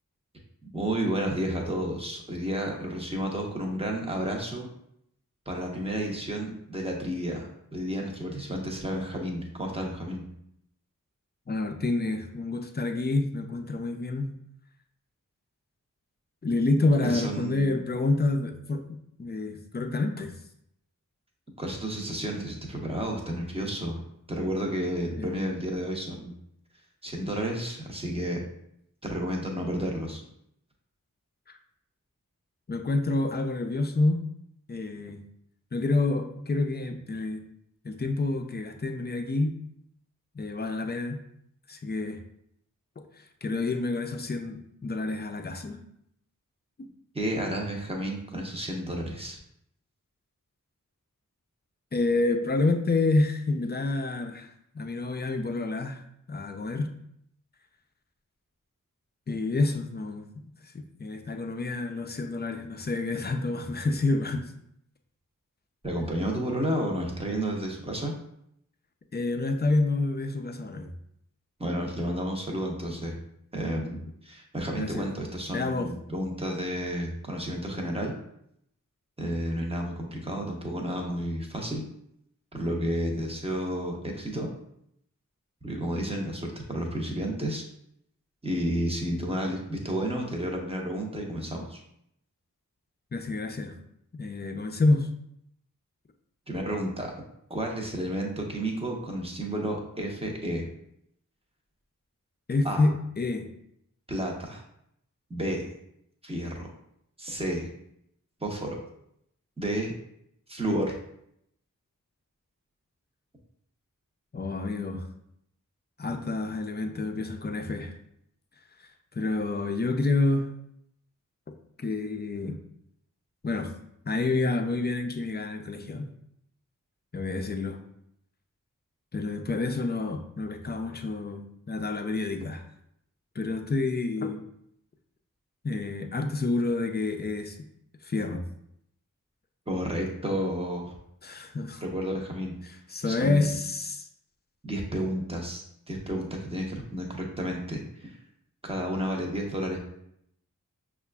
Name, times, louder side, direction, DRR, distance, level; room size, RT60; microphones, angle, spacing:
voice 1, 0.7-4.7 5.5-10.2 17.0-17.8 21.6-24.0 24.3-26.3 27.0-28.4 29.0-30.2 47.1-49.4 65.8-68.1 71.6-73.2 73.5-78.1 79.2-81.8 82.5-84.5 85.6-87.6 88.4-91.8 96.5-97.1 97.5-100.7 102.6-102.9 104.1-104.6 105.3-105.7 106.2-106.7 107.2-107.7 108.4-108.8 109.6-109.9 110.5-111.0 139.7-140.9 141.8-142.5 143.1-143.5 144.6-145.6 145.9-148.2 148.6-149.8, equal, 15° right, 0 dB, 0.8 m, -31 dB
voice 2, 11.5-14.3 16.4-20.3 25.2-25.5 31.5-31.6 32.7-34.2 34.7-35.2 35.7-37.4 37.8-39.5 40.4-41.2 41.7-42.2 43.0-43.1 43.4-45.8 46.8-46.9 51.9-54.5 54.7-56.0 56.3-56.9 59.3-60.3 60.7-64.5 69.1-70.9 74.8-75.1 75.5-75.9 93.1-93.8 94.1-95.1 102.5-103.5 114.3-115.1 116.0-117.9 119.1-120.5 121.8-122.6 123.4-123.7 124.1-126.1 127.1-127.8 129.1-132.6 133.4-134.4 135.6-137.6 138.0-138.4 141.2-141.8 142.6-144.0, left 2 dB, 30° left, 6 dB, 0.4 m, -28 dB
5.6 x 2.4 x 2.2 m, 0.74 s
wide cardioid pair, 60°, 33 cm